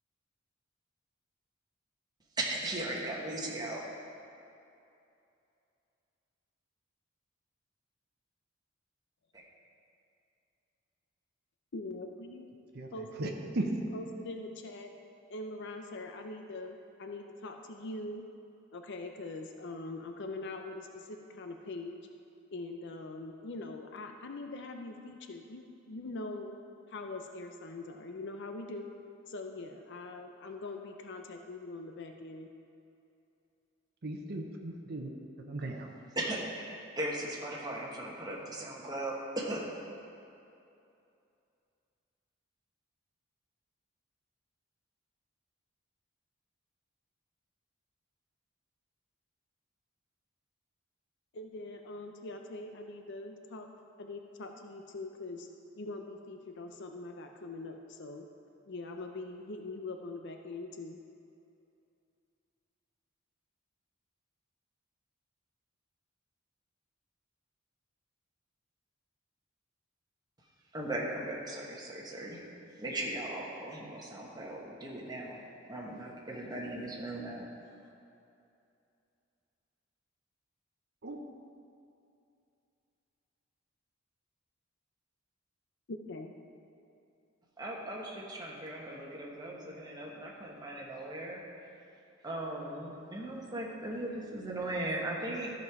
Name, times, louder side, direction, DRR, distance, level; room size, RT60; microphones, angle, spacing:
voice 1, 2.4-3.9 36.1-39.6 70.7-72.4 72.8-75.4 75.7-77.4 87.6-91.4 92.2-95.5, right 1 dB, 20° right, -3 dB, 1.3 m, -38 dB
voice 2, 11.7-12.5 12.9-13.3 13.9-14.9 15.3-18.2 18.7-22.0 22.5-26.6 26.9-28.9 29.3-32.5 51.3-53.7 54.0-55.5 55.7-58.3 58.7-61.0 85.9-86.3, left 2 dB, 60° left, 4 dB, 0.6 m, -42 dB
voice 3, 12.7-13.9 34.0-35.1 35.5-35.9 81.0-81.2, right 2 dB, 55° right, 1 dB, 0.8 m, -37 dB
13.0 x 5.4 x 4.8 m, 2.7 s
head